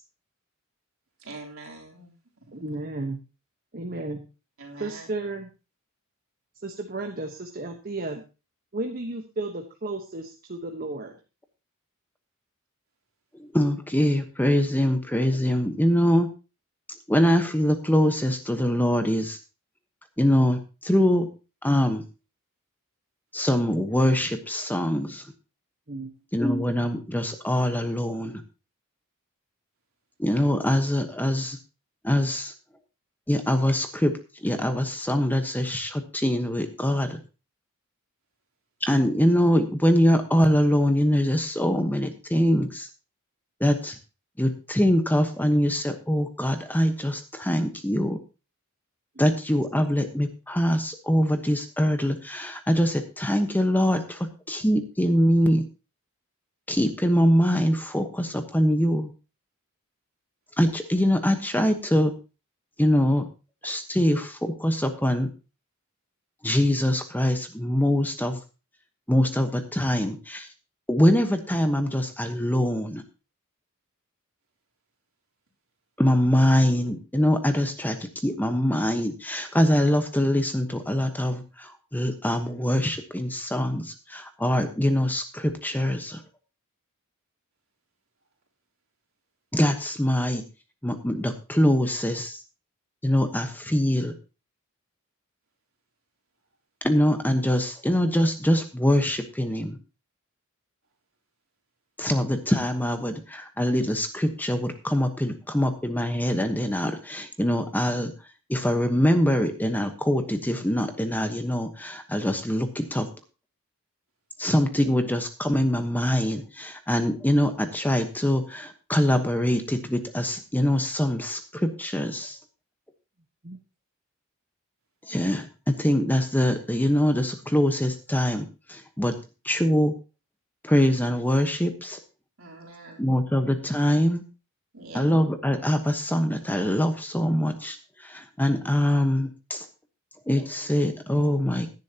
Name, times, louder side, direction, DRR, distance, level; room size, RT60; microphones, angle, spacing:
voice 1, 1.2-2.1 2.5-2.8 4.6-5.1 132.4-133.1 134.7-135.1, right 2 dB, 70° right, -1 dB, 3.6 m, -43 dB
voice 2, 2.5-3.2 3.7-4.2 4.8-5.5 6.6-8.2 8.7-11.1 25.9-26.2 49.1-49.2 123.4-123.6, right 2 dB, 45° right, 4 dB, 1.2 m, -33 dB
voice 3, 13.4-16.3 17.1-19.4 20.2-21.3 21.6-22.0 23.3-25.2 26.3-28.4 30.2-31.6 32.0-32.5 33.3-34.1 34.4-37.2 38.8-42.9 43.6-44.0 44.4-48.2 49.2-55.6 56.7-59.1 60.6-62.1 62.8-63.3 63.6-65.3 66.4-68.4 69.1-70.5 70.9-73.0 76.0-86.2 89.5-90.4 90.8-92.4 93.0-94.1 96.8-99.8 102.0-108.1 108.5-113.1 114.4-122.4 125.1-129.1 129.4-129.9 130.6-132.0 133.0-134.2 134.9-139.6 140.3-141.8, equal, 10° left, 7 dB, 1.2 m, -23 dB
17.0 x 10.5 x 2.9 m, 0.31 s
head